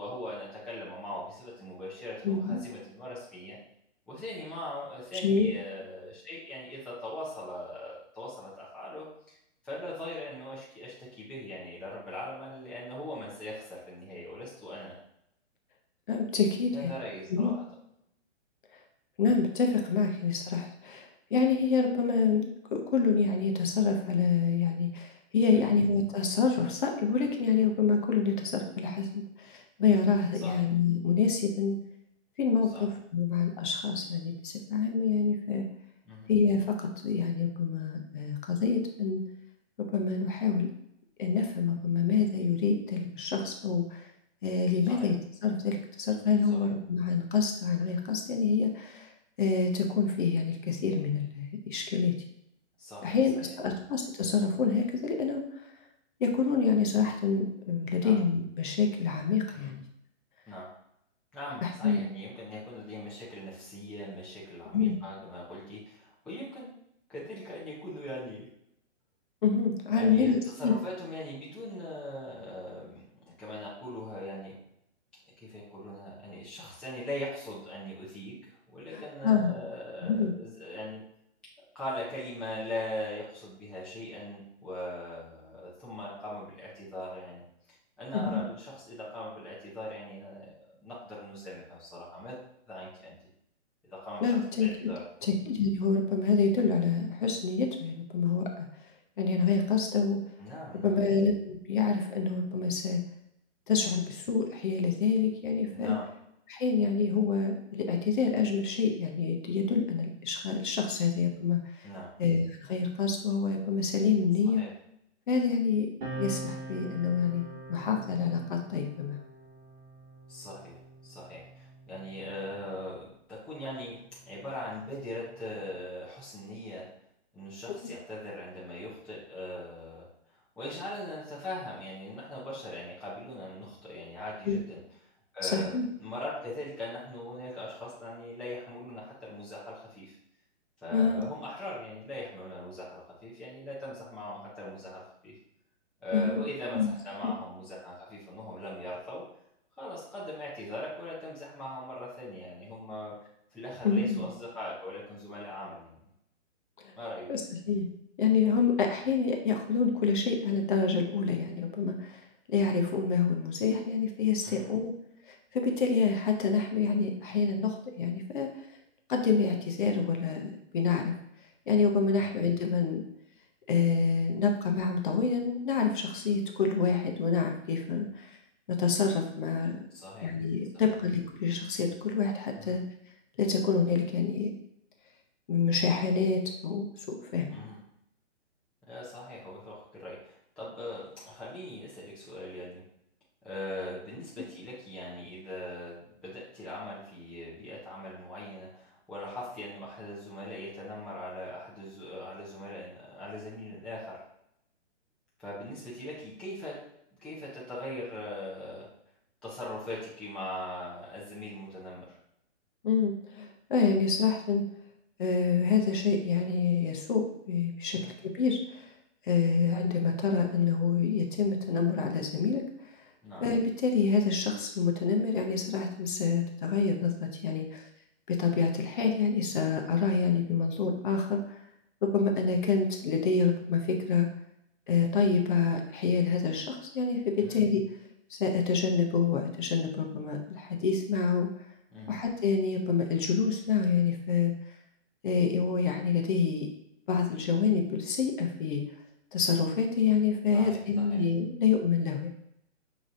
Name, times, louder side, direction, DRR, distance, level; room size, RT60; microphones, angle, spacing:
voice 1, 0.0-3.6 4.1-9.4 9.6-15.0 16.7-17.6 25.5-25.6 30.3-30.6 32.7-33.0 36.1-36.3 44.8-45.1 46.5-46.7 52.8-53.7 58.0-58.1 59.5-59.7 60.5-60.7 61.3-66.7 67.1-68.5 69.9-74.6 75.4-81.0 81.7-87.4 88.0-92.4 92.7-93.2 93.9-95.0 100.4-101.0 105.7-106.1 111.8-112.1 114.4-114.7 120.3-124.0 124.3-126.9 127.3-134.8 135.3-135.7 136.0-140.2 140.8-145.4 146.0-149.2 149.8-153.1 153.5-156.0 156.9-157.3 164.4-164.7 172.1-172.3 179.9-180.3 182.5-182.8 187.5-187.8 188.9-192.8 193.4-204.2 205.4-206.8 207.2-208.9 209.4-212.2 217.9-218.1 223.2-223.4 237.4-237.6 241.9-242.2 250.5-251.2, left 1 dB, 5° left, -9 dB, 0.6 m, -41 dB
voice 2, 2.2-2.6 5.2-5.5 16.1-16.9 17.3-17.5 19.2-31.8 32.4-35.6 36.3-39.2 39.9-40.7 41.2-44.1 44.4-45.2 45.4-49.1 49.4-52.1 53.0-55.7 56.2-59.8 61.6-62.0 64.7-65.0 69.4-70.7 78.9-79.5 80.0-80.3 88.1-88.4 94.2-94.7 95.2-98.7 99.2-100.2 100.8-103.0 103.7-106.0 106.5-111.9 112.2-114.6 115.3-115.9 116.2-117.4 117.7-119.2 127.8-127.9 134.5-134.6 135.4-135.8 140.9-141.2 146.1-146.4 146.7-146.9 147.2-147.3 153.8-154.2 156.8-156.9 157.3-157.4 157.7-157.9 158.2-162.2 162.5-164.9 165.3-168.7 169.1-171.1 171.7-173.0 173.7-178.4 178.7-179.8 180.2-182.8 183.4-184.6 185.5-187.6 212.8-214.6 215.2-218.0 218.3-218.9 219.2-222.6 223.4-227.8 228.3-231.6 232.0-234.3 234.9-237.8 238.3-241.5 242.1-244.5 245.2-246.7 247.1-248.8 249.3-252.3, left 5 dB, 45° left, 2 dB, 0.7 m, -27 dB
sound 1, 116.0-122.9 123.9-125.7, right 2 dB, 45° right, 1.7 m, -45 dB
6.1 x 3.0 x 2.6 m, 0.77 s
hypercardioid pair, 150°, 36 cm